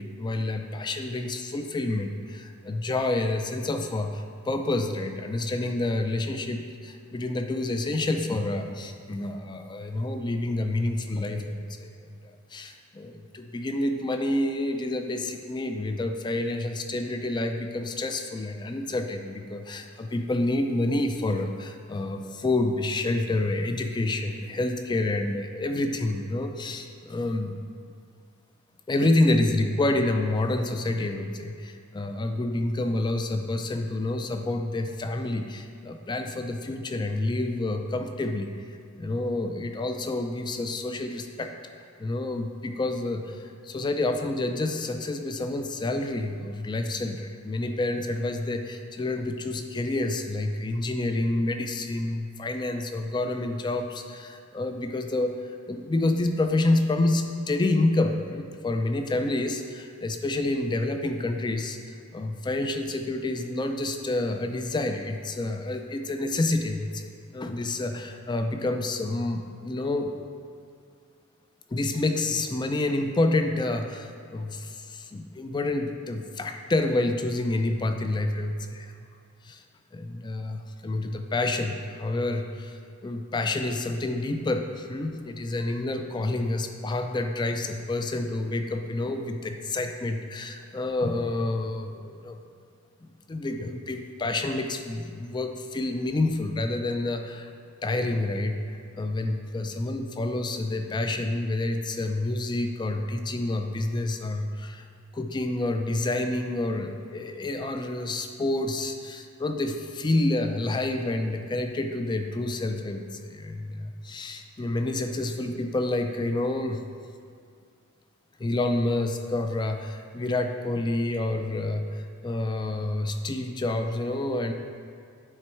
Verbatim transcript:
while uh, passion brings fulfillment, a joy, and a sense of uh, purpose, right? Understanding the relationship between the two is essential for uh, you know, uh, you know living a meaningful life, I would say. And, uh, uh, to begin with, money it is a basic need. Without financial stability, life becomes stressful and uncertain because uh, people need money for uh, food, shelter, education, healthcare, and everything. You know. Um, Everything that is required in a modern society, I would say. Uh, a good income allows a person to, you know, support their family, uh, plan for the future, and live uh, comfortably. You know, it also gives us social respect, you know, because uh, society often judges success by someone's salary or lifestyle, right? Many parents advise their children to choose careers like engineering, medicine, finance, or government jobs, uh, because the because these professions promise steady income. For many families, especially in developing countries, uh, financial security is not just uh, a desire; it's a, a- it's a necessity. It's, uh, this uh, uh, becomes, um, you know, this makes money an important uh, f- important factor while choosing any path in life, I would say. And uh, coming to the passion, however, mm, passion is something deeper. Hmm? It is an inner calling, a spark that drives a person to wake up, you know, with excitement. Uh, you know, the big, big passion makes work feel meaningful rather than uh, tiring, right? Uh, when uh, someone follows their passion, whether it's uh, music or teaching or business or cooking or designing or eh, or uh, sports, you know, they feel uh, alive and connected to their true self, I would say. And, uh, many successful people like, you know, Elon Musk or uh, Virat Kohli or uh, uh, Steve Jobs, you know, and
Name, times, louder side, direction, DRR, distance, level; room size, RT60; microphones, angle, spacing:
voice 1, 0.0-27.6 28.9-41.5 42.0-70.1 71.7-78.9 79.4-79.6 79.9-92.4 93.0-97.5 97.8-104.8 105.1-116.8 118.4-124.5, left 2 dB, 20° left, 6 dB, 0.4 m, -28 dB
9.1 x 3.5 x 4.4 m, 2.3 s
head